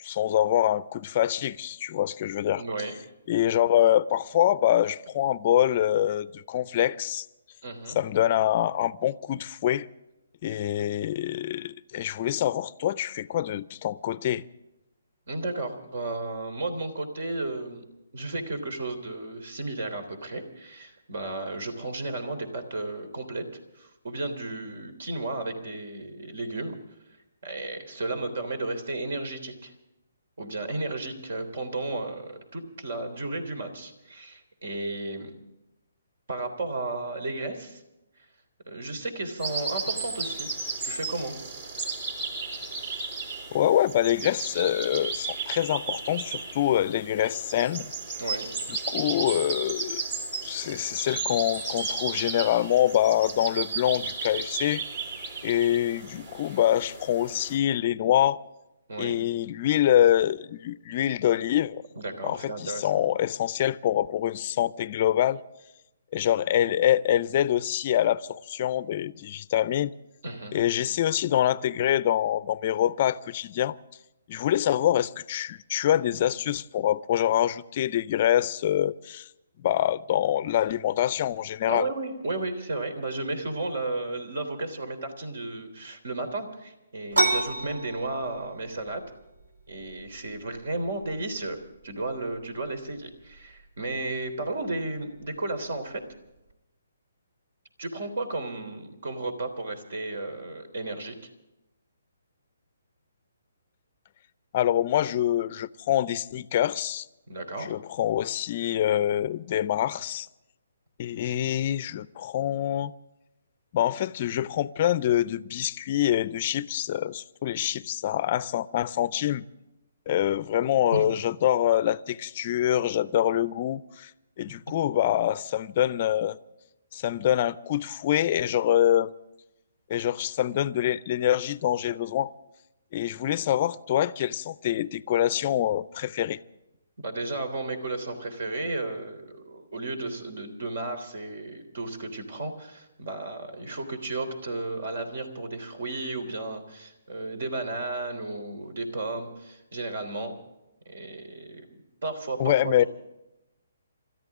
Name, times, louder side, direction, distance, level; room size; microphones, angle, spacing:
voice 1, 0.0-2.6 3.3-7.3 8.0-9.9 10.4-14.4 43.5-47.9 48.9-50.0 50.4-54.8 55.4-58.4 59.0-61.8 62.2-65.4 66.1-69.9 70.5-73.8 74.3-79.3 79.6-81.9 104.5-107.1 107.6-110.3 111.0-112.9 113.7-119.4 120.1-124.1 124.4-126.4 126.9-129.1 129.9-132.3 132.9-136.4 152.4-152.8, left 11 dB, 40° left, 0.5 m, -25 dB
voice 2, 2.6-2.9 7.6-8.0 15.3-17.8 18.1-23.5 23.7-26.7 27.4-29.7 30.4-35.3 36.3-37.8 38.6-40.5 40.8-41.3 48.2-48.5 58.9-59.2 61.9-63.0 70.2-70.6 81.7-89.0 89.7-91.6 91.8-96.0 97.8-101.1 107.3-107.7 120.9-121.1 137.0-150.3 150.8-152.7, right 2 dB, 65° right, 3.4 m, -33 dB
sound 1, 39.4-57.6, right 4 dB, 50° right, 4.5 m, -34 dB
sound 2, 87.1-96.5, right 2 dB, 85° right, 2.2 m, -34 dB
28.0 x 13.5 x 3.7 m
hypercardioid pair, 155°, 0 cm